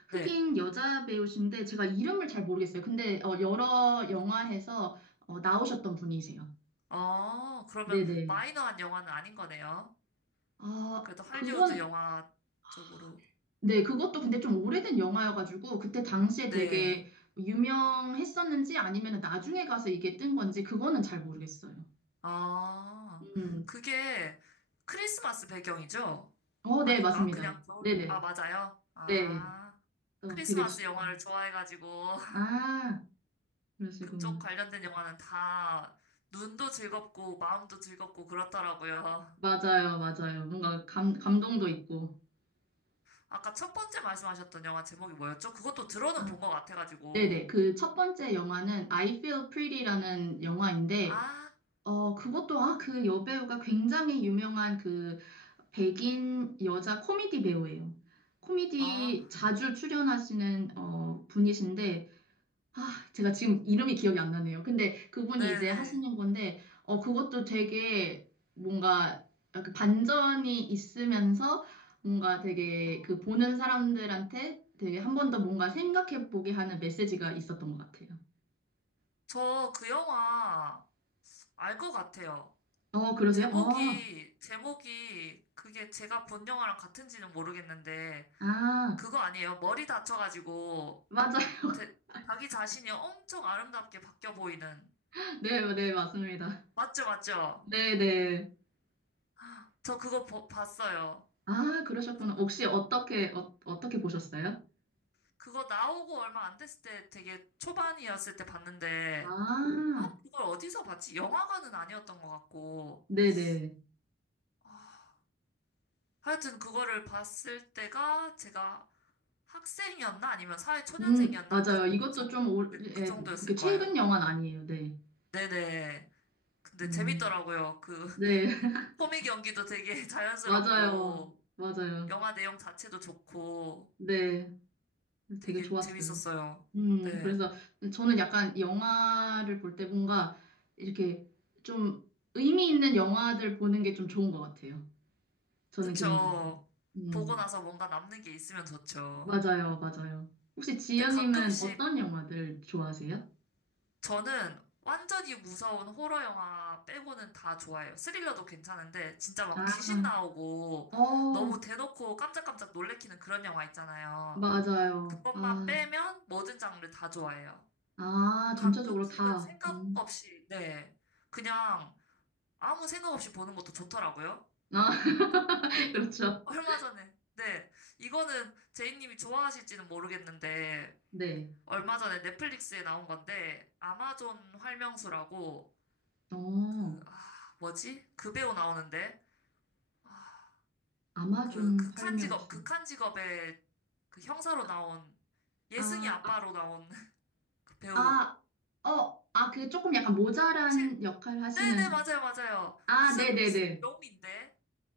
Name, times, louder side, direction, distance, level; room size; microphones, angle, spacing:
voice 1, 0.0-4.9 5.3-6.5 7.9-8.3 10.6-11.1 11.3-11.8 12.6-13.1 13.6-17.0 17.4-21.9 23.2-23.6 26.6-27.5 27.8-28.1 29.1-29.5 30.2-30.6 32.3-33.0 33.8-34.4 39.4-42.1 46.2-46.3 47.1-51.1 51.8-58.0 58.4-62.1 62.7-68.2 68.6-69.2 69.5-77.8 78.1-78.2 82.9-84.0 88.4-89.0 91.1-91.8 95.1-96.6 97.7-98.5 101.5-104.6 109.2-110.1 113.1-113.8 121.0-124.9 126.8-127.2 128.2-128.9 130.5-131.2 131.6-132.1 134.0-134.5 135.3-136.2 136.7-140.4 140.8-141.2 141.6-142.0 142.3-144.8 145.7-146.3 146.9-147.4 149.2-153.2 159.6-160.1 160.9-161.5 164.3-165.7 168.0-170.0 174.7-176.4 176.7-176.8 181.1-181.5 186.3-187.0 191.2-192.2 195.8-196.1 197.9-198.3 198.8-201.9 202.9-203.8, right 1 dB, 55° right, 1.5 m, -31 dB
voice 2, 6.9-8.0 8.3-9.9 11.0-12.2 12.8-13.2 16.5-17.0 22.2-24.5 24.9-26.3 26.8-29.7 30.4-32.4 34.0-35.9 36.3-39.4 43.1-47.4 51.1-51.5 58.8-59.1 65.4-66.0 72.9-73.3 79.3-80.8 81.3-82.5 83.3-88.4 89.0-90.9 91.7-91.9 92.3-94.9 96.8-97.6 99.4-101.2 105.4-109.3 110.0-110.1 110.3-113.0 114.6-115.1 116.2-118.8 119.5-121.6 122.2-122.3 123.1-123.9 125.3-126.0 126.7-128.4 129.0-131.2 132.1-133.9 135.4-136.6 137.0-137.4 145.8-146.6 147.1-149.3 151.1-151.7 154.0-154.6 154.8-160.9 161.3-164.4 165.2-167.6 168.6-168.7 169.2-170.9 171.3-171.9 172.6-174.4 176.5-177.1 177.4-180.9 181.7-185.6 186.8-189.1 190.0-190.5 191.5-193.5 194.2-195.1 195.7-197.1 197.8-198.1 200.7-200.9 201.6-202.7 203.0-203.3 203.8-204.5, left 3 dB, 65° left, 1.0 m, -37 dB
15.0 x 5.3 x 2.5 m
head